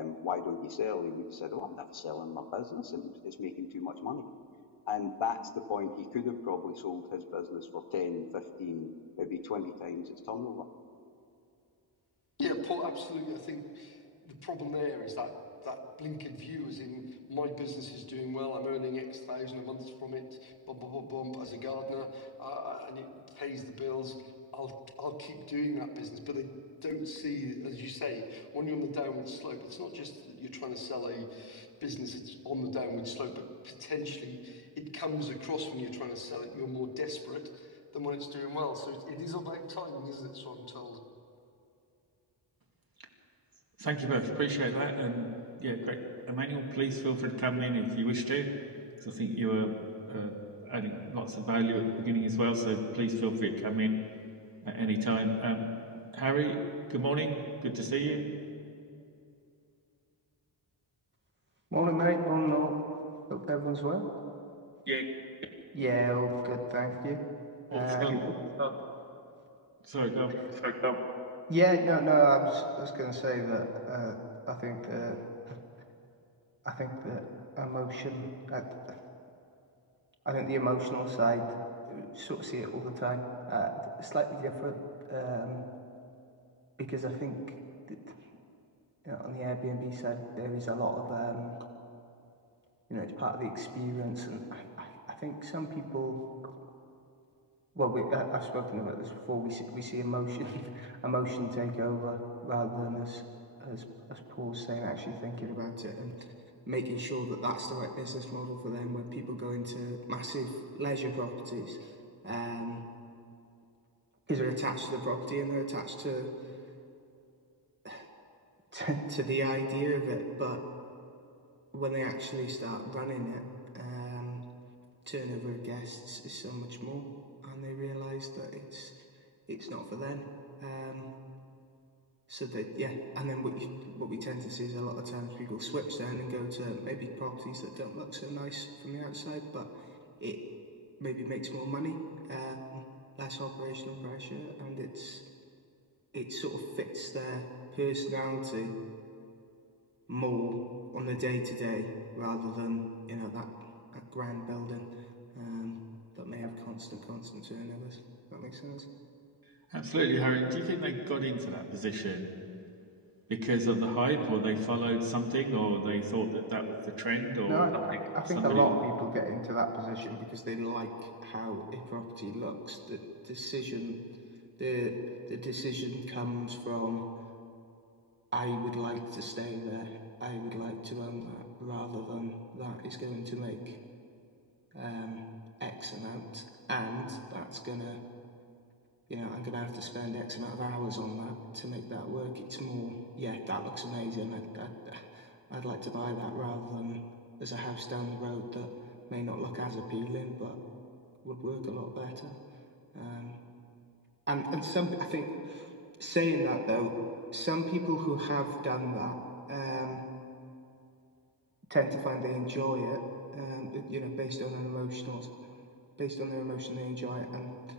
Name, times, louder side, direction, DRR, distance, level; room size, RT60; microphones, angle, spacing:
voice 1, 0.0-4.2 4.9-5.4 5.7-8.9 9.2-10.7, left 7 dB, 80° left, 9 dB, 1.2 m, -36 dB
voice 2, 12.4-14.0 14.2-15.3 15.6-23.1 23.3-24.3 24.5-24.7 25.0-26.5 26.8-41.0, left 3 dB, 55° left, 2 dB, 2.0 m, -37 dB
voice 3, 43.8-45.3 45.6-46.0 46.3-48.5 49.0-49.7 50.1-50.3 50.6-54.0 54.6-55.6 56.1-56.6 56.9-58.3 67.7-68.2 69.9-70.3 159.7-162.2 163.3-167.7 168.3-168.7, right 2 dB, 50° right, 2 dB, 2.3 m, -31 dB
voice 4, 61.7-62.7 63.3-64.0 64.9-65.1 65.7-67.2 67.7-68.2 68.6-68.7 70.6-71.0 71.5-74.2 74.5-75.6 76.6-77.2 77.6-79.0 80.3-81.5 81.9-83.7 84.0-84.8 85.1-85.7 86.8-87.4 87.9-88.2 89.0-91.6 92.9-96.2 97.8-103.2 103.6-103.8 104.1-106.2 106.7-111.9 112.2-112.8 114.3-116.4 117.8-118.1 118.7-120.6 121.7-123.4 123.7-124.4 125.1-127.1 127.4-128.9 129.5-130.3 130.6-131.1 132.3-133.7 134.0-139.7 140.2-140.4 141.0-142.0 142.3-142.8 143.2-145.2 146.1-147.5 147.7-148.7 150.1-150.6 150.9-151.9 152.2-154.9 155.3-155.8 156.2-158.0 158.3-158.9 167.5-174.0 174.6-175.0 175.3-177.1 178.3-183.8 184.7-185.2 185.6-188.0 189.1-197.0 197.4-198.7 199.1-200.6 201.2-202.3 202.9-203.4 204.3-205.7 206.0-207.0 207.3-209.2 209.5-210.0 211.7-213.0 213.3-215.3 216.0-217.5, right 1 dB, 25° right, 2 dB, 2.2 m, -34 dB
26.5 x 15.5 x 7.6 m, 2.6 s
wide cardioid pair, 140°, 46 cm